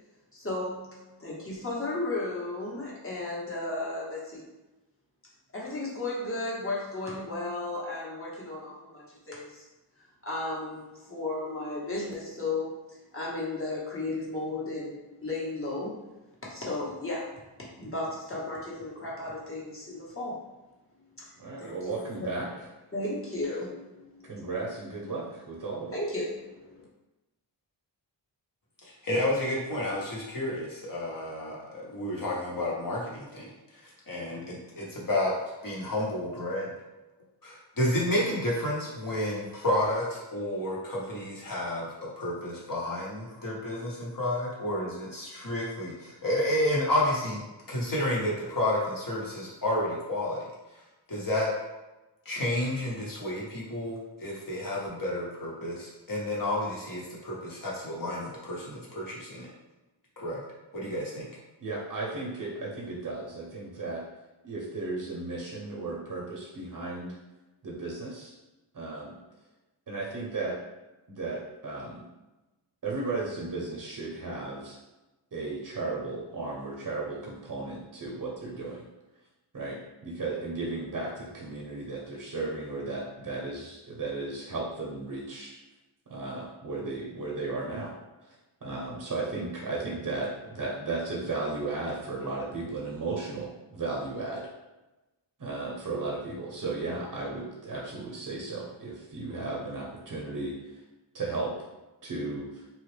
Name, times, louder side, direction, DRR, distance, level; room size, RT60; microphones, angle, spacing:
voice 1, 0.3-4.4 5.5-9.6 10.0-16.0 16.4-17.3 17.6-20.4 21.2-21.3 21.6-22.3 22.9-24.5 25.7-26.9, left 2 dB, 30° left, -6 dB, 1.1 m, -35 dB
voice 2, 21.4-22.5 24.3-26.0 61.6-64.0 64.4-67.1 67.6-68.3 68.7-69.1 69.9-70.6 71.1-72.0 72.8-74.7 75.3-78.9 79.5-85.5 86.1-88.0 88.2-88.4 88.6-94.5 95.4-100.8 101.1-101.5 102.0-102.6, right 3 dB, 45° right, -3 dB, 0.7 m, -35 dB
voice 3, 28.8-33.5 34.1-35.3 35.6-36.7 37.4-47.4 47.7-50.4 51.1-51.5 52.2-59.5 60.2-60.4 60.7-61.3, left 1 dB, 45° left, -4 dB, 1.1 m, -30 dB
2.9 x 2.3 x 3.2 m, 1.1 s
wide cardioid pair, 60°, 45 cm